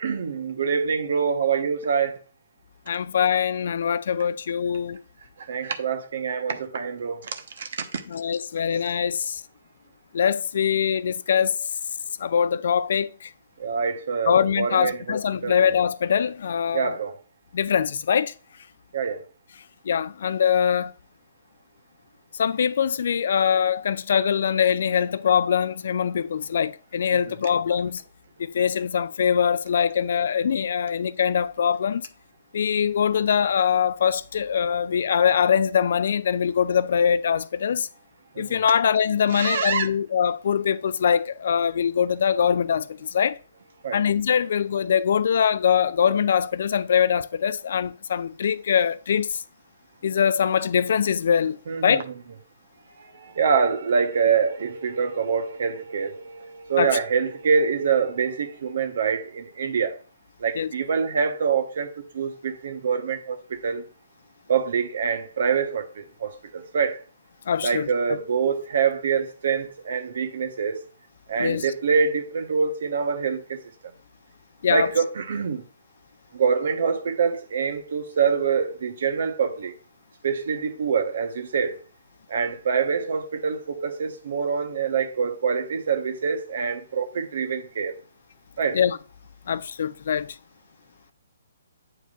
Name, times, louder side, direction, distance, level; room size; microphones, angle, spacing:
voice 1, 0.0-2.2 5.4-8.0 13.6-15.7 16.7-17.1 18.9-19.2 27.1-27.3 38.3-38.6 39.3-39.9 43.8-44.0 51.7-52.1 53.1-59.9 60.4-63.9 64.5-67.0 67.6-70.9 71.3-73.6 74.7-75.6 76.3-79.7 80.2-81.8 82.3-88.0 88.6-88.8, right 6 dB, 60° right, 1.0 m, -25 dB
voice 2, 2.9-5.0 8.1-9.4 10.1-11.7 12.2-13.3 14.3-17.0 17.5-18.3 19.9-20.9 22.4-28.0 28.4-32.0 32.5-37.9 38.4-43.4 43.9-49.4 50.0-51.6 51.8-52.0 56.8-57.0 60.6-60.7 67.5-67.9 71.4-71.7 74.6-74.9 88.7-89.0 89.5-90.3, left 7 dB, 60° left, 0.4 m, -23 dB
8.8 x 4.6 x 2.4 m
figure-of-eight pair, 130°, 0 cm